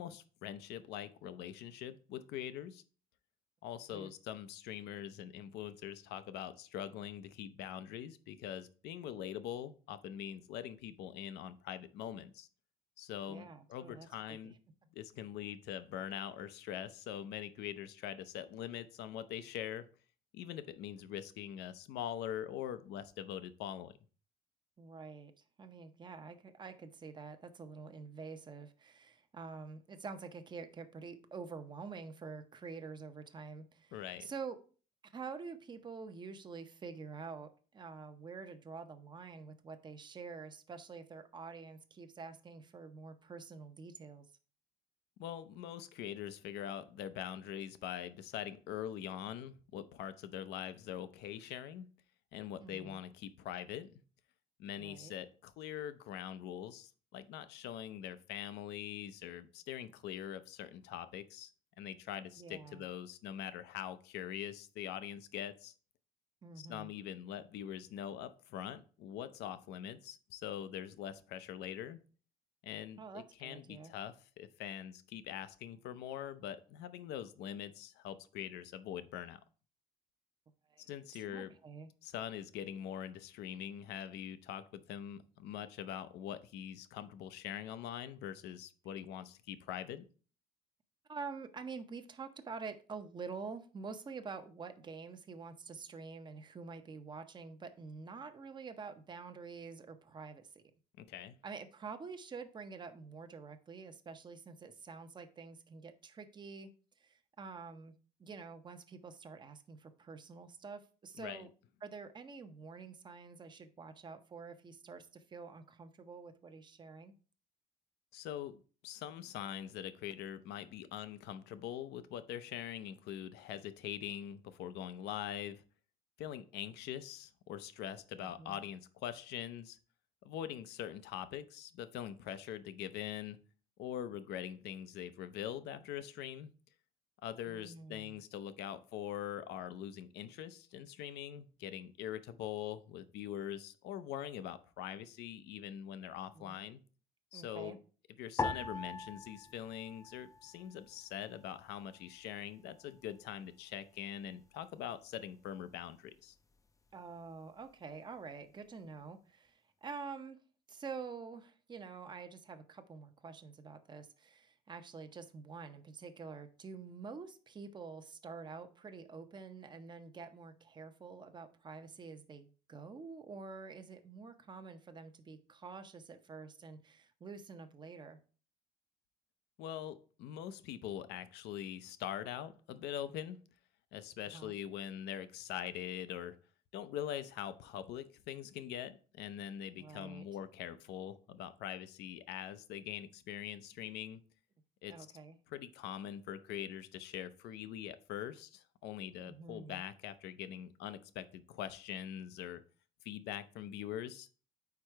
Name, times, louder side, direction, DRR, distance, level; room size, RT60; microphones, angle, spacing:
voice 1, 0.0-2.8 3.6-12.5 13.0-14.6 14.9-19.9 20.3-23.9 33.9-34.3 45.2-51.9 52.3-53.9 54.6-61.5 61.8-65.7 66.6-72.0 72.6-79.4 80.9-81.6 82.0-90.0 101.0-101.4 111.2-111.5 118.1-125.6 126.2-129.8 130.2-133.4 133.8-136.5 137.2-146.8 147.3-147.8 148.2-156.3 179.6-183.4 183.9-186.4 186.7-194.2 194.8-194.9 195.5-202.6 203.0-204.3, left 10 dB, 80° left, 13 dB, 0.6 m, -43 dB
voice 2, 13.3-14.5 24.8-25.3 25.6-34.6 35.0-44.3 52.6-53.0 54.8-55.1 62.4-62.8 66.4-66.9 73.0-73.9 80.7-80.9 81.1-81.9 91.1-100.6 101.4-106.7 107.0-107.9 108.2-111.5 111.8-117.1 128.2-128.6 137.5-138.2 146.3-146.6 147.3-147.8 156.9-160.4 160.7-178.2 184.3-184.5 189.8-190.3 194.9-195.4 199.2-199.8, right 5 dB, 25° right, 8 dB, 0.7 m, -48 dB
sound 1, 148.4-150.9 151.2-152.1 152.7-153.1, left 3 dB, 20° left, 0.4 m, -41 dB
4.7 x 4.3 x 4.6 m, 0.38 s
cardioid pair, 110°, 17 cm